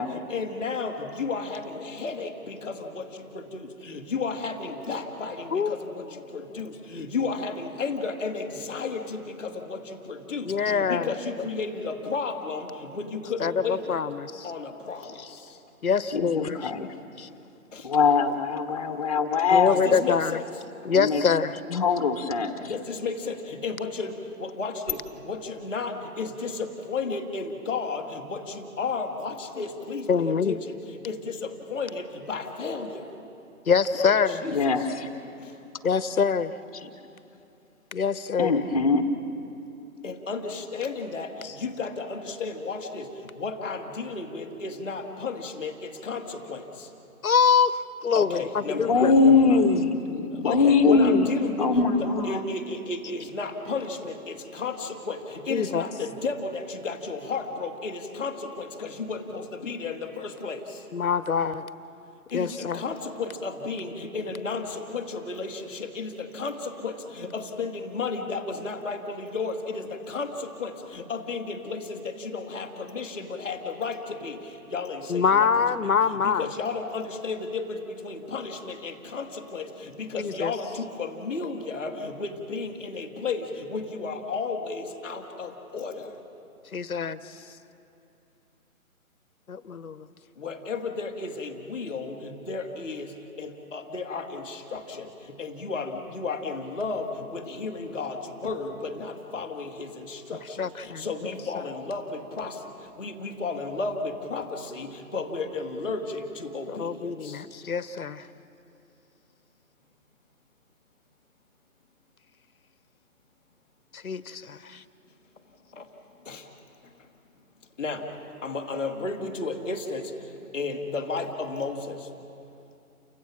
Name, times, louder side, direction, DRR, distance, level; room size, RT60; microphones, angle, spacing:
voice 1, 0.0-14.0 14.4-15.6 17.7-17.9 19.7-20.4 22.6-33.1 33.9-34.9 35.4-35.5 40.0-46.9 48.1-49.6 50.4-60.9 62.3-75.5 75.8-86.1 90.4-107.4 115.7-115.9 116.2-116.5 117.8-118.1 118.4-122.1, left 4 dB, 5° left, -12 dB, 0.7 m, -33 dB
voice 2, 5.5-5.9 10.5-11.1 13.4-14.5 15.8-16.7 19.5-20.4 20.9-21.9 30.1-30.6 33.7-34.4 35.8-36.5 37.9-38.7 41.4-41.5 47.2-49.1 55.5-55.8 60.9-61.6 62.3-62.8 75.1-76.5 80.2-80.5 86.7-87.2 89.5-90.1 100.6-101.1 106.7-108.2 113.9-114.8, left 6 dB, 70° left, 14 dB, 0.9 m, -25 dB
voice 3, 16.1-16.8 17.8-19.8 20.9-21.2 21.7-22.5 34.5-35.1 36.8-36.9 38.4-39.1 48.7-51.3 51.6-52.4, left 4 dB, 25° left, 7 dB, 1.0 m, -22 dB
29.5 x 16.5 x 6.3 m, 2.7 s
figure-of-eight pair, 160°, 44 cm